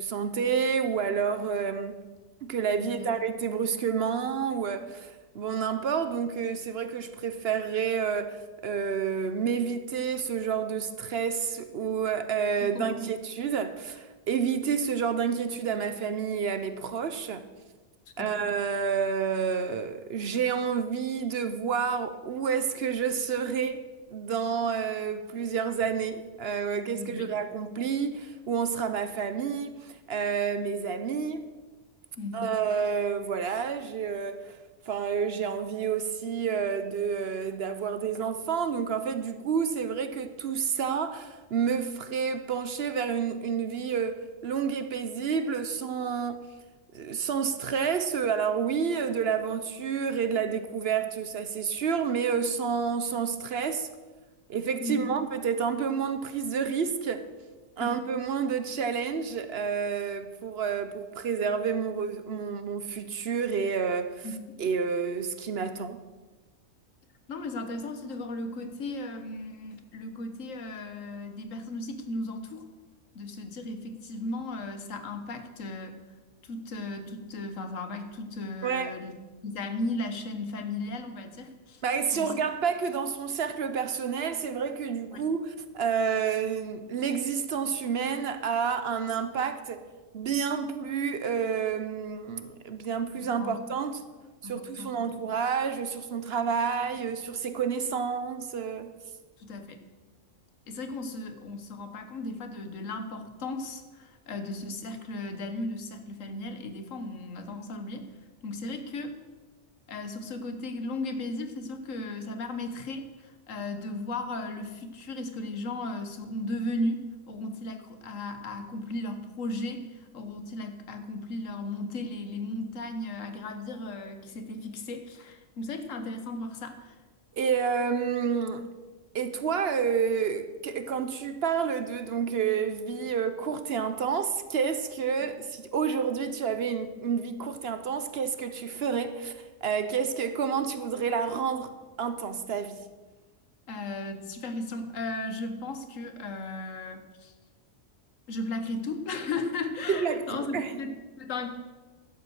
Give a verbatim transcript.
santé ou alors euh, que la vie est arrêtée brusquement ou euh, bon n'importe. Donc euh, c'est vrai que je préférerais euh, euh, m'éviter ce genre de stress ou euh, d'inquiétude, éviter ce genre d'inquiétude à ma famille et à mes proches. Euh, j'ai envie de voir où est-ce que je serai dans euh, plusieurs années, euh, qu'est-ce que j'aurai accompli, où en sera ma famille, euh, mes amis. Euh, voilà, j'ai euh, enfin, euh, j'ai envie aussi euh, de, euh, d'avoir des enfants. Donc en fait, du coup, c'est vrai que tout ça me ferait pencher vers une, une vie euh, longue et paisible, sans sans stress. Alors oui, de l'aventure et de la découverte, ça c'est sûr, mais euh, sans, sans stress. Effectivement, peut-être un peu moins de prise de risque, un peu moins de challenge euh, pour, euh, pour préserver mon, re- mon, mon futur et, euh, et euh, ce qui m'attend. Non, mais c'est intéressant aussi de voir le côté, euh, le côté euh, des personnes aussi qui nous entourent, de se dire effectivement, euh, ça impacte euh, toute, euh, toute, euh, enfin, ça impacte toutes euh, Ouais. les amis, la chaîne familiale, on va dire. Bah, si Et on c'est- regarde pas que dans son cercle personnel, c'est vrai que du ouais. coup, euh, l'existence humaine a un impact bien plus, euh, bien plus important sur tout son Important. entourage, sur son travail, euh, sur ses connaissances. euh. Tout à fait. Et c'est vrai qu'on se, on se rend pas compte des fois de, de l'importance euh, de ce cercle d'amis, de ce cercle familial, et des fois on a tendance à oublier. Donc c'est vrai que euh, sur ce côté long et paisible, c'est sûr que ça permettrait euh, de voir euh, le futur et ce que les gens euh, seront devenus. Auront-ils accro- a- a- accompli leurs projets? Auront-ils ac- accompli leur montée, les, les montagnes euh, à gravir euh, qui s'étaient fixées? Donc c'est vrai que c'est intéressant de voir ça. Et, euh, et toi, euh, que- quand tu parles de donc euh, vie euh, courte et intense, qu'est-ce que si aujourd'hui tu avais une, une vie courte et intense, qu'est-ce que tu ferais? Euh, qu'est-ce que comment tu voudrais la rendre intense ta vie? Euh, super question. Euh, je pense que euh, je plaquerai tout. Tu plaques Non, tout. c'est c'est- c'est un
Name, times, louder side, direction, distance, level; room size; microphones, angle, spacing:
voice 1, 0.0-2.1 2.4-17.5 18.2-23.8 24.1-31.5 32.3-34.6 34.9-46.5 46.9-53.9 54.5-57.2 57.8-64.3 64.6-66.1 78.6-78.9 81.8-89.8 90.1-94.0 94.4-98.9 127.3-128.7 129.1-142.9 149.9-150.9, right 6 dB, 60° right, 0.8 m, -29 dB
voice 2, 2.8-3.1 12.6-13.1 18.2-18.5 27.0-27.3 32.2-32.6 54.8-55.2 57.8-57.9 64.2-64.3 67.3-72.6 73.1-76.1 76.4-81.8 82.1-82.4 85.1-85.3 93.4-93.6 94.4-95.2 99.4-99.8 100.7-108.1 108.4-109.1 109.9-127.0 143.7-147.3 148.3-151.5, left 2 dB, 80° left, 1.5 m, -36 dB
12.0 x 7.9 x 6.3 m
omnidirectional pair, 1.3 m